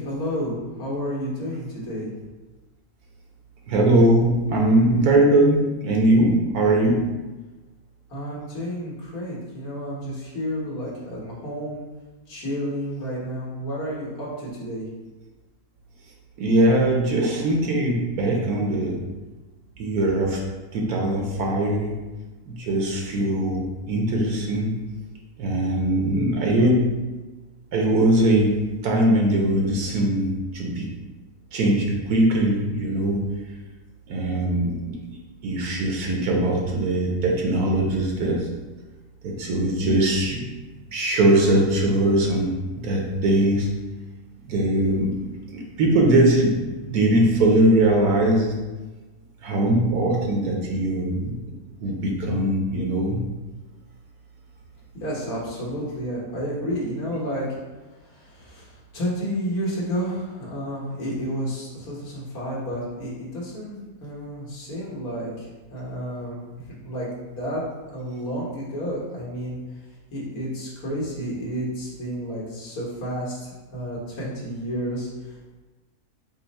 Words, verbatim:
Hello, how are you doing today? Hello, I'm very good. And you? How are you? I'm doing great. You know, I'm just here, like at my home, chilling right now. What are you up to today? Yeah, just thinking back on the year of two thousand five, just feel interesting. And I, I was a time when the world seemed to be changing quickly, you know. And if you think about the technologies that that will just shows up to us on that days, the people just didn't fully realize how important that you will become, you know. Yes, absolutely. I, I agree. You know, like twenty years ago, um, it, it was two thousand five, but it, it doesn't uh, seem like um, like that uh, long ago. I mean, it, it's crazy. It's been like so fast, uh, twenty years.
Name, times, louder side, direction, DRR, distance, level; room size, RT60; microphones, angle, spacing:
voice 1, 0.0-2.1 8.1-11.9 12.3-14.8 55.0-57.5 58.0-67.6 67.9-69.6 70.1-75.5, equal, 75° left, -6 dB, 1.6 m, -31 dB
voice 2, 3.7-7.1 16.4-19.0 19.8-20.4 20.7-21.9 22.5-24.7 25.4-26.9 27.7-28.6 28.8-30.9 31.5-33.2 34.1-35.0 35.4-38.5 39.2-40.4 40.9-43.7 44.5-45.1 45.5-46.5 46.9-48.5 49.4-51.4 51.8-53.2, right 1 dB, 75° right, 0 dB, 1.2 m, -21 dB
5.5 x 2.0 x 4.0 m, 1.2 s
omnidirectional pair, 1.6 m